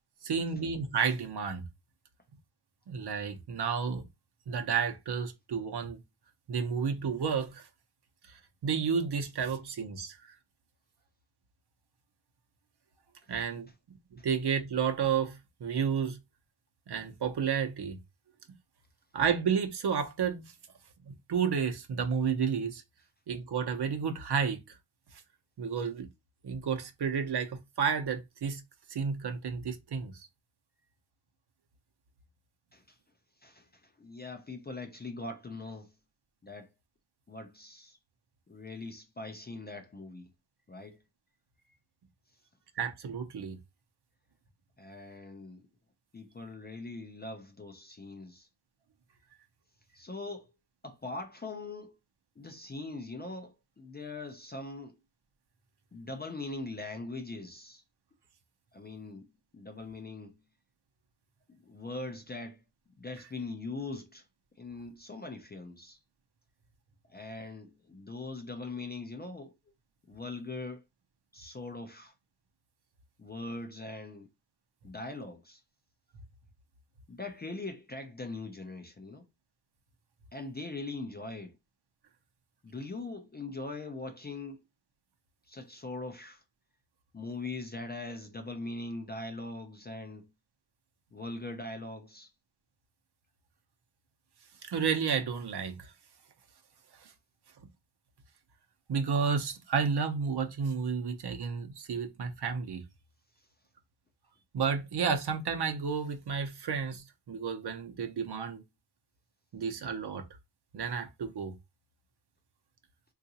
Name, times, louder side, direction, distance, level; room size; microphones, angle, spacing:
voice 1, 0.2-1.6 2.9-4.0 4.5-6.0 6.5-7.7 8.6-10.2 13.3-13.7 14.1-16.2 16.9-18.0 19.1-20.5 21.0-22.8 23.3-24.8 25.6-26.1 26.4-28.6 28.9-30.3 42.8-43.6 94.6-95.9 97.0-97.1 98.9-102.8 104.5-108.6 109.5-110.2 110.7-111.5, right 6 dB, 60° right, 0.7 m, -31 dB
voice 2, 33.4-35.9 36.4-36.7 37.3-38.0 38.5-40.3 40.7-41.0 44.8-45.7 46.1-48.5 49.9-50.5 50.8-52.0 52.4-55.0 55.9-57.8 58.7-60.4 61.5-62.6 63.0-64.3 64.6-66.0 67.1-69.6 70.1-70.8 71.3-72.1 73.2-74.3 74.8-75.6 77.1-79.3 80.3-81.6 82.6-84.6 85.4-86.4 87.1-90.3 91.1-92.3 103.4-103.5, left 2 dB, 25° left, 0.4 m, -41 dB
3.7 x 2.4 x 2.7 m
wide cardioid pair, 125°, 44 cm